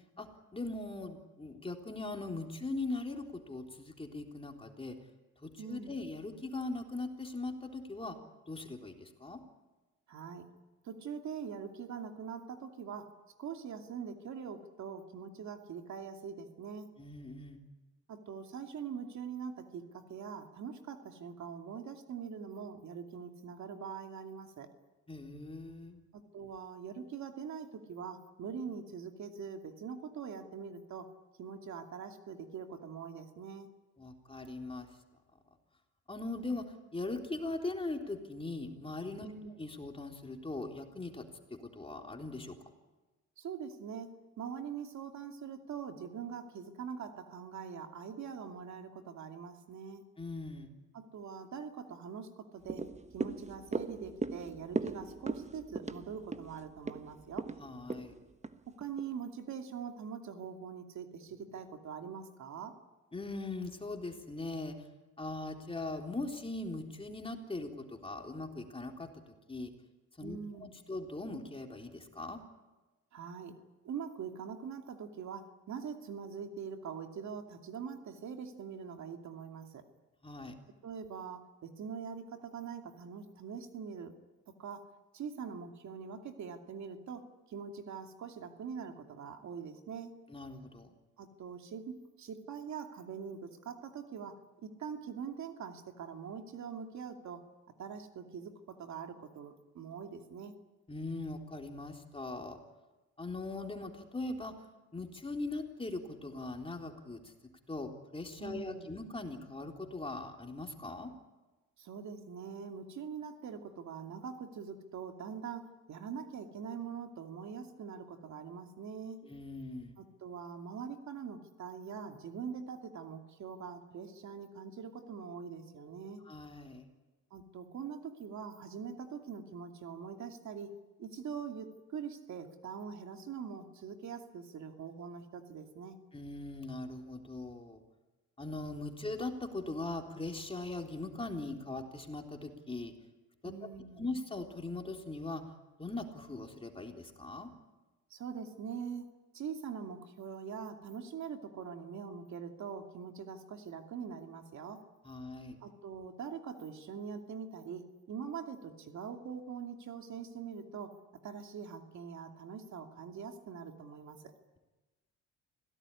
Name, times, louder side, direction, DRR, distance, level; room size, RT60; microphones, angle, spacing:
voice 1, 0.2-5.0 5.4-8.2 8.5-9.4 17.0-17.7 25.1-26.0 34.0-34.9 36.1-36.7 36.9-39.3 39.6-41.2 41.5-42.6 50.2-50.7 57.6-58.1 63.1-64.8 65.2-69.7 70.2-72.4 80.2-80.6 90.3-90.9 100.9-102.6 103.2-104.5 104.9-107.3 107.7-111.1 119.2-120.0 126.2-126.9 136.1-137.8 138.4-142.9 143.4-143.5 144.0-145.4 145.8-147.5 155.0-155.6, left 2 dB, 20° left, 3 dB, 3.7 m, -40 dB
voice 2, 5.6-5.9 10.1-10.5 10.8-13.1 13.4-16.9 18.1-24.7 26.1-31.1 31.4-33.7 39.2-39.5 43.4-50.0 50.9-52.8 53.1-57.5 58.7-62.8 70.2-70.7 73.1-73.6 73.8-79.8 80.8-84.1 84.6-84.8 85.1-90.2 91.2-97.4 97.8-100.5 108.4-108.9 111.8-119.2 120.0-126.2 127.3-130.7 131.0-136.0 143.4-144.1 148.1-149.1 149.3-154.8 155.6-160.9 161.2-164.2, right 6 dB, 65° right, 5 dB, 2.6 m, -43 dB
sound 1, 52.6-59.1 59.5-59.6, right 3 dB, 25° right, 1.3 m, -39 dB
26.0 x 17.5 x 9.9 m, 1.1 s
cardioid pair, 90°, 30 cm